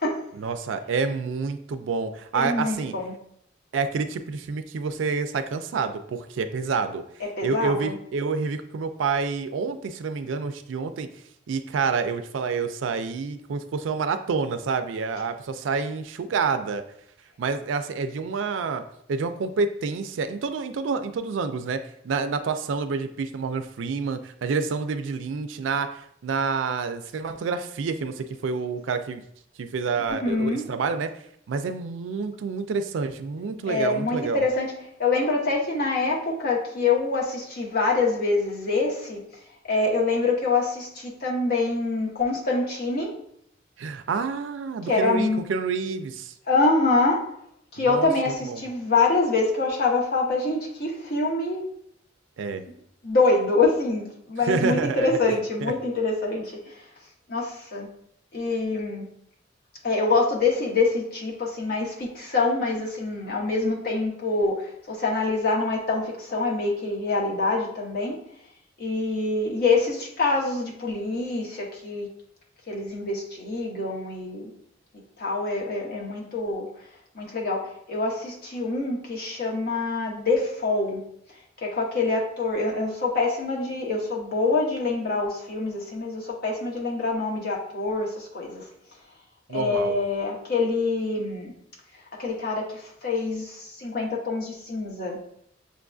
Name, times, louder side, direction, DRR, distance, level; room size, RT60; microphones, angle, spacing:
voice 1, 0.3-2.9 3.7-7.0 7.4-11.1 11.5-16.8 17.4-18.8 19.1-29.2 29.6-31.1 31.5-34.4 43.8-46.3 47.8-48.1 48.4-48.6 52.4-52.6 54.5-55.1 55.6-55.7 89.5-90.0, right 4 dB, 80° right, 10 dB, 0.4 m, -28 dB
voice 2, 2.3-3.1 7.4-8.0 30.1-30.7 33.7-34.7 35.0-39.2 39.6-43.1 44.9-45.4 46.5-47.2 47.7-51.6 53.0-56.6 57.3-57.9 58.3-59.1 59.8-68.2 68.8-72.1 72.7-74.5 75.2-76.7 77.1-81.0 81.6-88.6 89.5-91.5 92.2-95.2, left 3 dB, 50° left, -2 dB, 0.9 m, -25 dB
6.7 x 2.5 x 2.3 m, 0.70 s
head